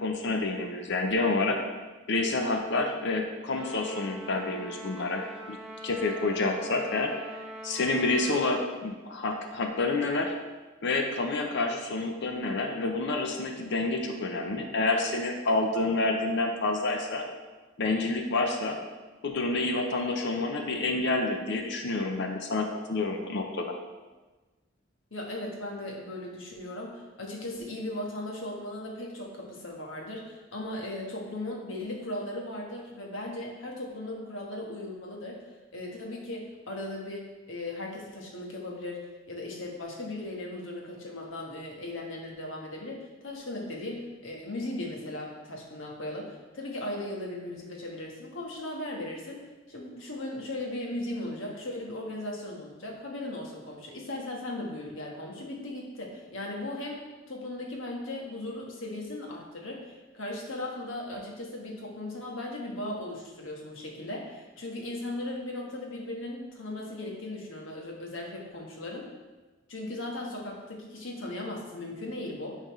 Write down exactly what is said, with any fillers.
konusuna değiniriz. Yani genel olarak bireysel haklar ve kamusal sorumluluklar diyebiliriz bunlara. Bir kefeye koyacağımızsak eğer. Senin bireysel olan hak, hakların neler ve kamuya karşı sorumlulukların neler ve bunlar arasındaki denge çok önemli. Eğer senin aldığın verdiğinden fazlaysa, bencillik varsa bu durumda iyi vatandaş olmana bir engeldir diye düşünüyorum ben de. Sana katılıyorum bu noktada. Ya evet, ben de böyle düşünüyorum. Açıkçası iyi bir vatandaş olmanın da pek çok kapısı vardır. Ama e, toplumun belli kuralları vardır ve bence her toplumda bu kurallara uyulmalıdır. E, tabii ki arada bir e, herkes taşkınlık yapabilir ya da işte başka bireylerin huzurunu kaçırmadan e, eylemlerine devam edebilir. Taşkınlık dediğim, e, müziği de mesela taşkınlığa koyalım. Tabii ki ayda yılda bir müzik açabilirsin, komşuna haber verirsin. Şimdi şu gün şöyle bir müziğim olacak, şöyle bir organizasyon olacak, haberin olsun komşu. İstersen sen de buyur gel komşu, bitti gitti. Yani bu hem toplumdaki bence huzuru seviyesini arttırır. Karşı tarafla da açıkçası bir toplumsal bence bir bağ oluşturuyorsun bu şekilde. Çünkü insanların bir noktada birbirinin tanıması gerektiğini düşünüyorum ben, özellikle komşuların. Çünkü zaten sokaktaki kişiyi tanıyamazsın, mümkün değil bu.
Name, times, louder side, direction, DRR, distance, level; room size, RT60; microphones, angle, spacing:
voice 1, 0.0-1.6 2.1-5.6 5.8-7.1 7.6-10.3 10.8-17.2 17.8-18.8 19.2-23.8, left 2 dB, 65° left, 3 dB, 0.7 m, -28 dB
Trumpet, 3.5-8.5, equal, 5° right, 0.9 m, -43 dB
voice 2, 25.1-35.4 35.7-49.4 49.7-69.1 69.7-72.6, left 1 dB, 80° left, -1 dB, 1.4 m, -37 dB
10.0 x 4.1 x 3.1 m, 1.2 s
head